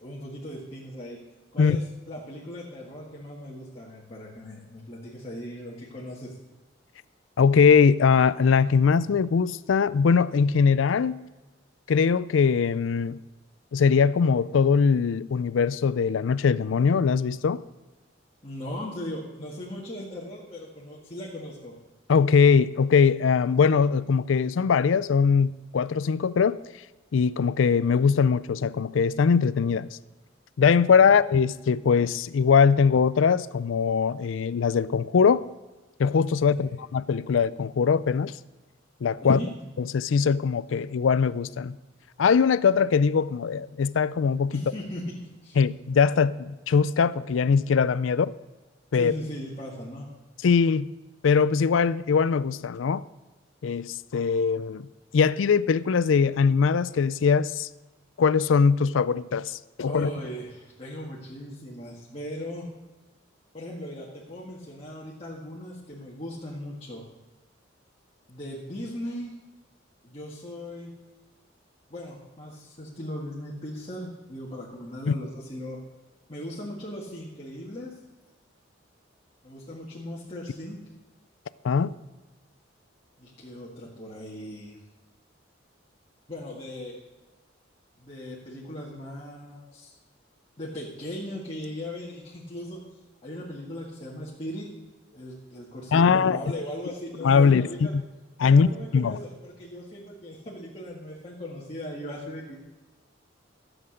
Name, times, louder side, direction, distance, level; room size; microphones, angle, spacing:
voice 1, 0.0-1.2 1.5-6.3 18.4-21.7 31.0-31.1 36.5-36.8 39.2-39.5 44.5-45.1 45.4-45.6 48.9-50.1 59.8-62.7 63.5-67.0 68.3-69.3 70.0-70.9 71.9-75.8 76.3-77.9 79.4-80.8 83.2-84.8 86.3-87.0 88.0-89.9 90.6-92.8 93.2-94.7 95.1-97.9 98.4-102.6, left 1 dB, 30° left, 1.9 m, -38 dB
voice 2, 7.4-11.2 11.9-13.2 13.7-17.6 22.1-26.6 27.1-29.9 30.6-35.4 36.0-38.3 39.0-39.4 39.9-41.8 42.2-44.6 45.6-48.3 48.9-49.1 50.4-50.9 51.2-53.0 53.6-54.9 55.1-57.7 58.2-60.1 75.1-75.2 81.6-81.9 95.9-96.4 97.2-98.0 98.4-98.7 98.9-99.2, left 6 dB, 75° left, 0.4 m, -21 dB
13.5 x 7.9 x 6.4 m
head